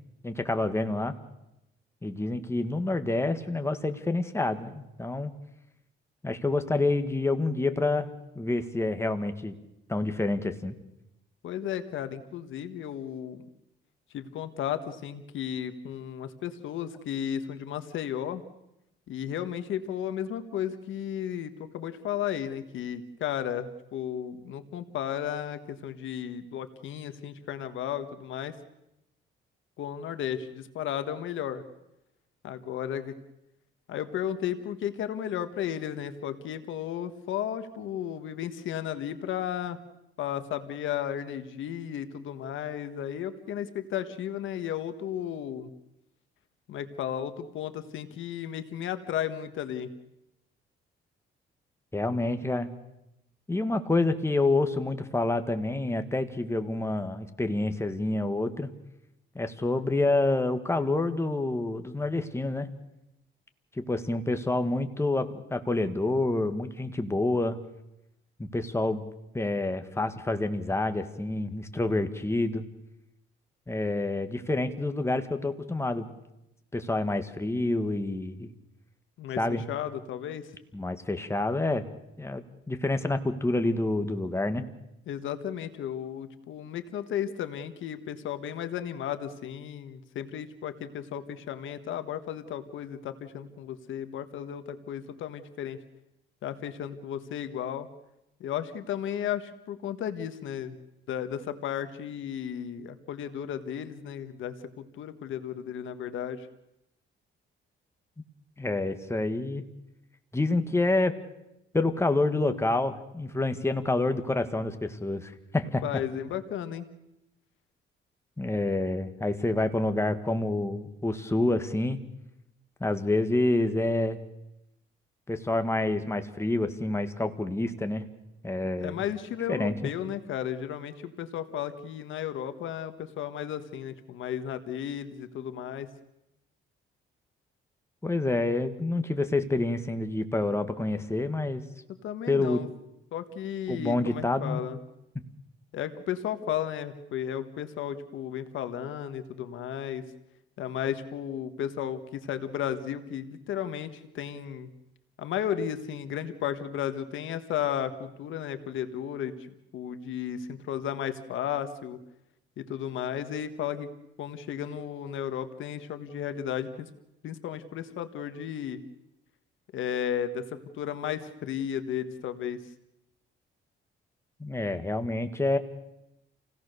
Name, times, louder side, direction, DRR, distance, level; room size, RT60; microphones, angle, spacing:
voice 1, 0.2-1.1 2.0-5.3 6.2-8.1 8.4-9.6 9.9-10.7 51.9-52.7 53.5-58.7 59.4-62.7 63.8-67.6 68.4-69.0 69.3-72.6 73.7-76.1 76.7-78.5 79.4-79.7 80.7-81.8 82.2-84.7 108.6-109.6 110.3-111.2 111.7-115.8 118.4-122.0 122.8-124.2 125.3-128.1 128.4-129.0 129.5-129.9 138.0-141.6 142.3-142.6 143.7-144.6 174.4-175.6, left 2 dB, 15° left, 8 dB, 1.9 m, -28 dB
voice 2, 11.4-13.4 14.1-18.4 19.1-28.5 29.8-31.6 32.4-33.1 33.9-39.8 40.2-45.7 46.7-49.9 79.2-79.4 79.7-80.5 85.1-95.8 96.4-97.9 98.4-100.8 101.1-106.5 115.8-116.9 128.8-135.9 141.9-142.7 143.1-144.8 145.7-150.0 150.6-154.7 155.2-159.3 159.7-162.0 162.6-163.9 164.2-166.9 167.2-168.8 169.7-172.6, left 9 dB, 80° left, 10 dB, 1.5 m, -34 dB
28.5 x 17.5 x 6.7 m, 0.88 s
cardioid pair, 90°, 20 cm